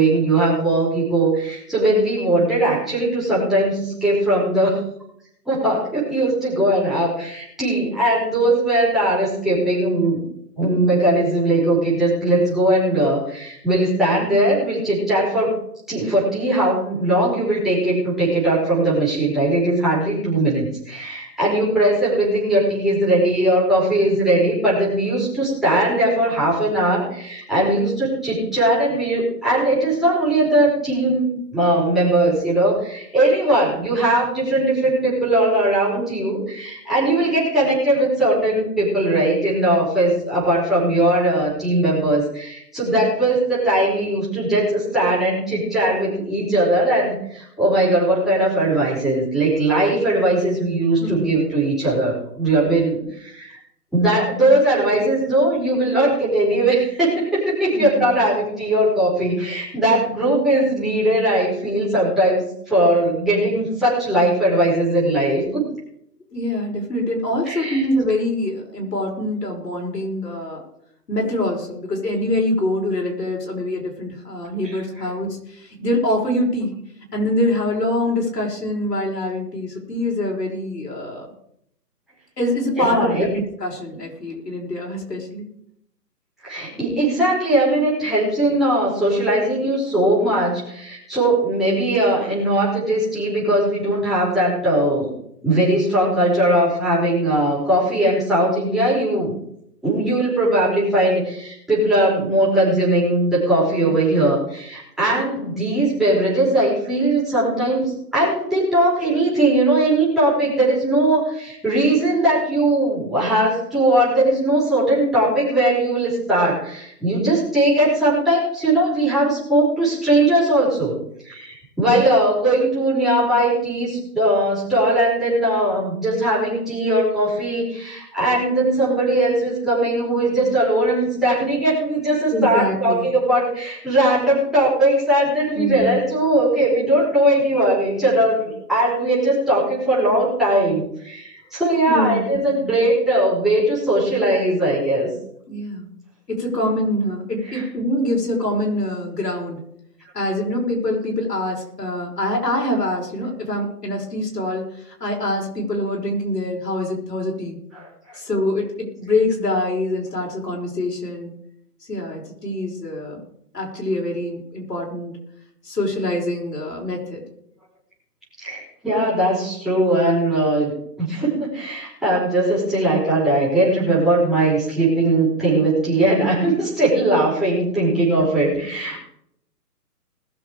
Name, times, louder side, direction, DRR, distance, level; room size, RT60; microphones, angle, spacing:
voice 1, 0.0-4.8 5.4-10.2 10.6-15.5 15.9-53.6 53.9-65.6 67.5-67.8 74.6-74.8 82.8-83.3 86.4-95.1 95.4-99.3 99.8-121.0 121.2-145.1 147.5-147.6 157.7-158.2 168.4-179.0, right 1 dB, ahead, -10 dB, 4.9 m, -19 dB
voice 2, 51.0-51.3 52.6-52.7 57.7-58.4 66.3-70.6 71.1-76.8 77.1-81.3 82.4-85.5 132.3-133.1 135.5-136.0 141.9-142.2 142.6-142.7 145.5-145.9 146.3-149.6 150.1-157.6 158.2-161.3 161.9-163.2 163.5-165.1 165.6-167.2 178.2-178.7, left 1 dB, 70° left, 0 dB, 5.9 m, -24 dB
20.5 x 7.1 x 5.0 m, 0.72 s
figure-of-eight pair, 155°, 49 cm